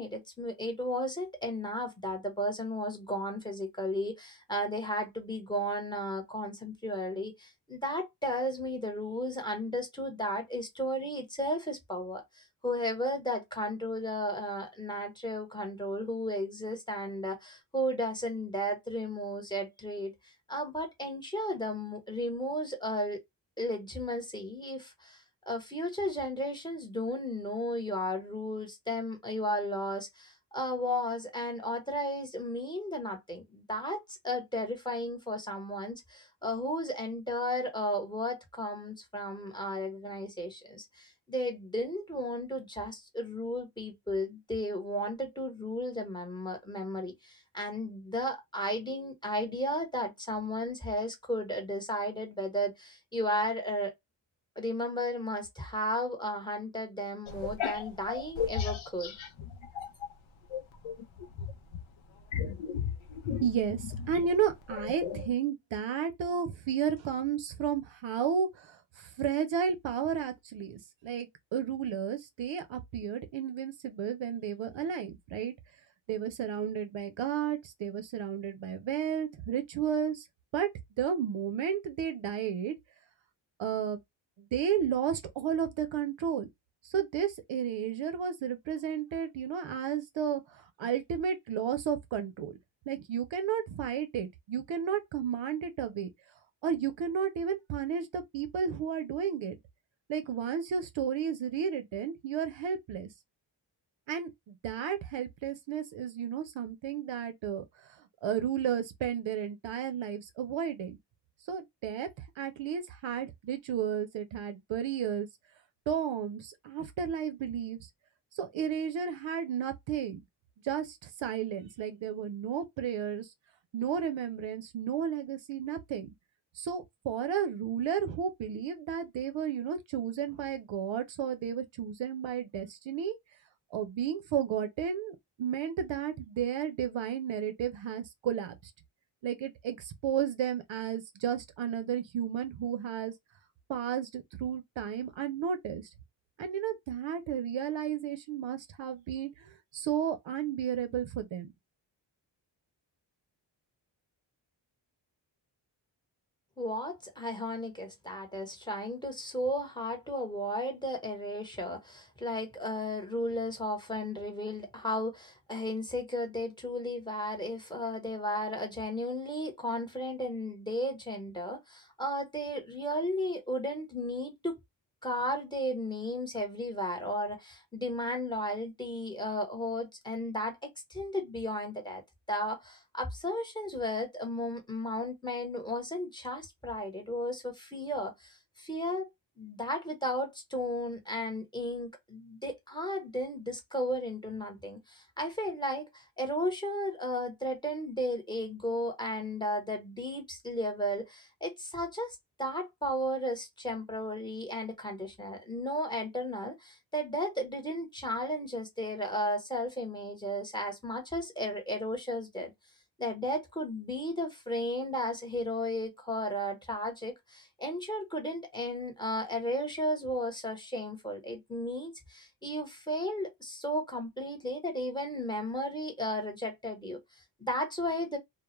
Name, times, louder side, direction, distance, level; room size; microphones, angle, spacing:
voice 1, 0.0-23.2 23.6-53.9 54.6-59.1 156.6-174.6 175.0-182.0 182.3-189.1 189.4-212.5 213.0-228.2, equal, 10° left, 0.9 m, -34 dB
sound 1, 57.3-60.1 60.5-65.3, left 8 dB, 80° left, 0.6 m, -36 dB
voice 2, 63.4-75.5 76.1-80.2 80.5-80.7 81.0-82.8 83.6-84.0 84.4-86.5 86.8-92.5 92.9-96.1 96.6-99.6 100.1-103.1 104.1-107.6 108.2-111.0 111.5-112.1 112.4-115.3 115.9-117.8 118.3-120.2 120.6-123.3 123.7-126.1 126.6-133.2 133.7-138.5 139.2-143.1 143.7-145.8 146.4-151.5, right 8 dB, 75° right, 0.6 m, -33 dB
2.2 x 2.1 x 3.0 m
cardioid pair, 90°, 46 cm